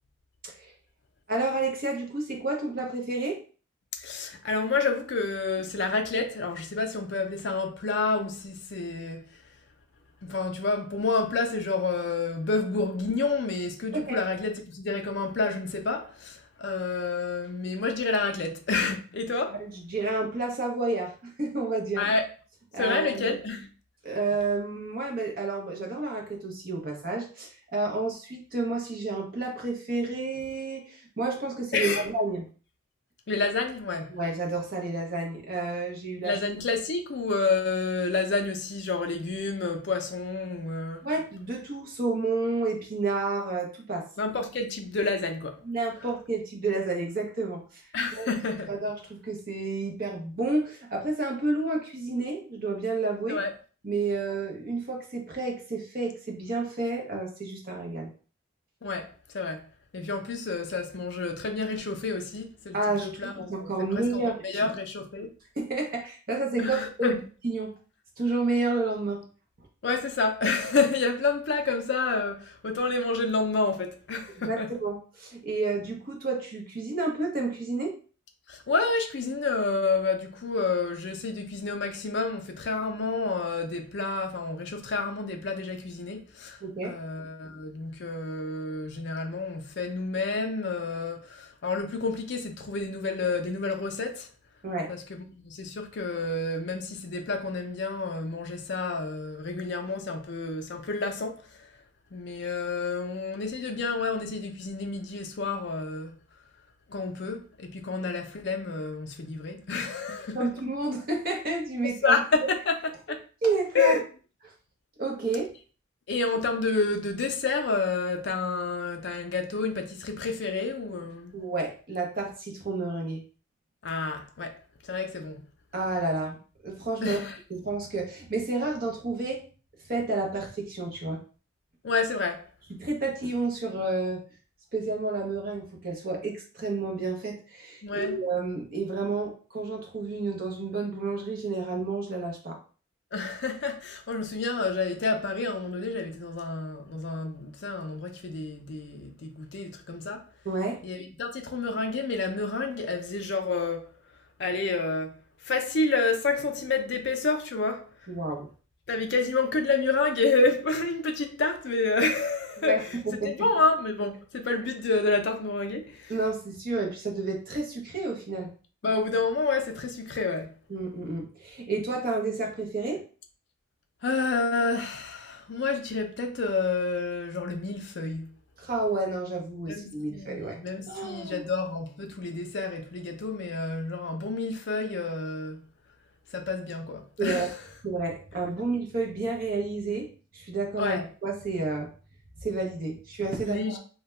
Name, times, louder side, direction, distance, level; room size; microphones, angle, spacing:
voice 1, 1.3-3.4 13.9-14.2 19.5-22.1 22.7-23.4 24.0-32.5 34.1-36.4 41.0-44.1 45.6-47.8 48.2-48.3 48.7-53.4 53.8-58.1 62.7-64.6 65.6-67.2 67.4-67.7 68.2-69.2 74.5-78.0 86.6-86.9 94.6-94.9 110.3-112.2 113.4-114.0 115.0-115.5 121.3-123.2 125.7-127.2 127.5-129.4 129.9-131.2 132.7-134.2 134.7-142.6 150.4-150.8 158.1-158.5 162.6-163.3 166.1-168.5 170.7-173.0 178.6-180.6 180.9-181.5 187.2-187.5 187.8-190.1 190.3-191.9 192.4-193.7, right 3 dB, 45° right, 0.7 m, -30 dB
voice 2, 4.0-9.2 10.2-19.6 22.0-22.3 22.8-23.7 31.7-32.1 33.3-34.2 36.2-41.1 44.2-45.6 47.9-48.7 53.3-53.5 58.8-59.6 59.9-65.3 66.6-67.2 69.8-74.7 78.5-86.6 86.8-94.3 94.9-95.0 95.3-101.4 102.1-106.1 106.9-110.5 111.8-113.2 113.7-114.0 116.1-121.3 123.8-124.6 124.9-125.4 127.0-127.4 131.8-132.4 137.8-138.2 143.1-150.3 150.8-153.9 154.4-155.1 155.4-157.9 158.9-162.9 163.2-166.1 168.8-170.5 174.0-178.3 179.7-185.6 186.3-187.6 190.8-191.1 193.4-193.8, left 4 dB, 55° left, 0.4 m, -29 dB
2.7 x 2.2 x 3.2 m
head